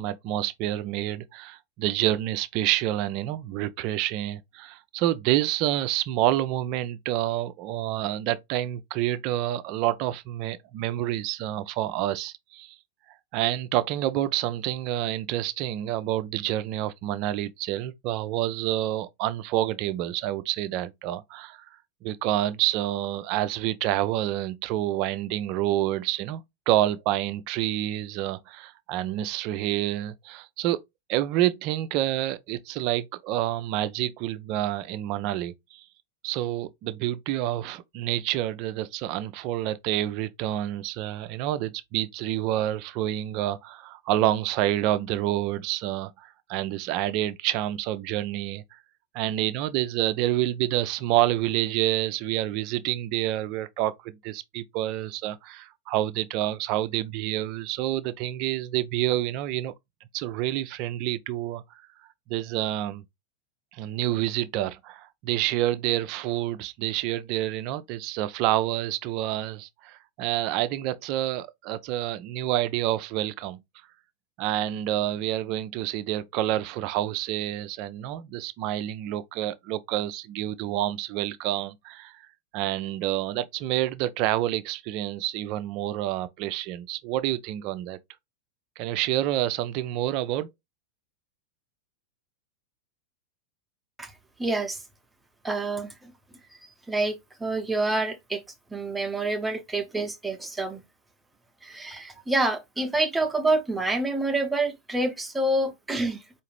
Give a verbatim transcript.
atmosphere made the journey special and you know refreshing. So this uh, small moment uh, uh, that time create a, a lot of me- memories uh, for us. And talking about something uh, interesting about the journey of Manali itself uh, was uh, unforgettable. I would say that uh, because uh, as we travel through winding roads, you know, tall pine trees uh, and mystery hill, so everything uh, it's like uh, magic will uh, in Manali. So the beauty of nature tha- that's unfold at the every turns, uh, you know, this beach river flowing uh, alongside of the roads, uh, and this added charms of journey. And you know there's uh, there will be the small villages we are visiting there, we are talk with these peoples, uh, how they talks, how they behave. So the thing is they behave, you know you know it's really friendly to uh, this um, a new visitor. They share their foods, they share their you know this uh, flowers to us. uh, I think that's a that's a new idea of welcome. And uh, we are going to see their colorful houses, and no the smiling local locals give the warm welcome. And uh, that's made the travel experience even more uh, pleasant. What do you think on that? Can you share uh, something more about? Yes, uh, like uh, your ex- memorable trip is awesome. Yeah, if I talk about my memorable trip, so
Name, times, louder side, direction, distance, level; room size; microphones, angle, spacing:
voice 1, 0.0-12.8 13.3-21.6 22.0-30.8 31.1-35.9 36.2-48.6 49.1-59.7 60.1-61.6 62.3-63.0 63.7-73.6 74.4-82.2 82.5-88.0 88.8-90.5, right 13 dB, 40° right, 0.4 m, -28 dB
voice 2, 94.4-94.8 95.4-96.1 96.9-98.4 98.7-100.8 101.6-106.3, right 2 dB, 10° right, 0.8 m, -27 dB
4.7 x 2.5 x 3.1 m
figure-of-eight pair, 90°, 0 cm